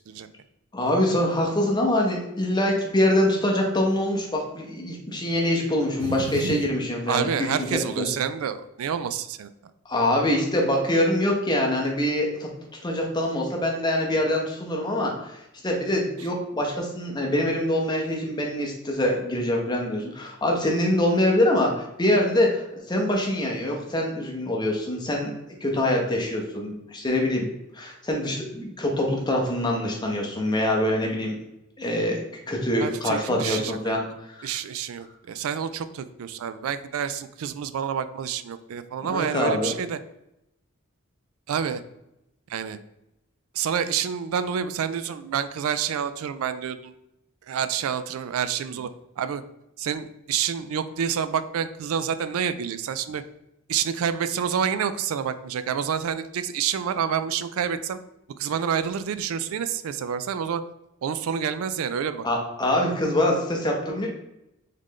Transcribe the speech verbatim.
Cemre. Abi sen haklısın ama hani illa ki bir yerden tutacak dalın olmuş. Bak bir, bir şey yeni iş bulmuşum. Başka işe girmişim falan. Abi herkes oluyor. Senin de ne olmasın senin de? Abi işte bakıyorum yok yani. Hani bir tut- tutacak dalım olsa ben de yani bir yerden tutunurum ama işte bir de yok başkasının hani benim elimde olmayan şey için ben niye strese gireceğim falan diyorsun. Abi senin elinde olmayabilir ama bir yerde de senin başın yanıyor. Yok sen üzgün oluyorsun. Sen kötü hayat yaşıyorsun. İşte ne bileyim sen dış, kö- toplum tarafından dışlanıyorsun veya böyle ne bileyim e, kötü Belki tek karşılanıyorsun konuşacak. falan. İş, işin yok. E sen onu çok takıyorsun abi. Belki dersin kızımız bana bakmaz işim yok diye falan ama Evet yani öyle bir abi. şey de. Abi yani sana işinden dolayı sen diyorsun ben kız her şeyi anlatıyorum ben diyordum. Her şeyi anlatırım her şeyimiz olur. Abi senin işin yok diye sana bakmayan kızdan zaten ne gelecek? Sen şimdi işini kaybetsen o zaman yine o kız sana bakmayacak. Abi o zaman sen de diyeceksin işim var ama ben bu işimi kaybetsem bu kız benden ayrılır diye düşünürsün. Yine stres yaparsan o zaman onun sonu gelmez yani öyle bak. A- abi kız bana stres yaptırmıyor.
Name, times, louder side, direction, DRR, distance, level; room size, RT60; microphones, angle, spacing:
voice 1, 0.7-7.3 7.7-8.1 9.9-12.5 12.8-25.3 25.6-27.5 27.7-31.4 31.8-34.5 39.0-39.7 62.2-64.1, left 1 dB, 20° left, 0 dB, 0.6 m, -24 dB
voice 2, 6.0-6.6 7.1-9.5 32.8-34.0 34.4-40.0 41.5-41.8 42.5-42.8 43.5-46.9 47.5-48.9 49.2-49.4 49.8-53.2 53.7-58.0 58.4-60.6 61.0-62.3, right 7 dB, 75° right, 12 dB, 0.3 m, -28 dB
3.7 x 3.2 x 3.6 m, 0.87 s
head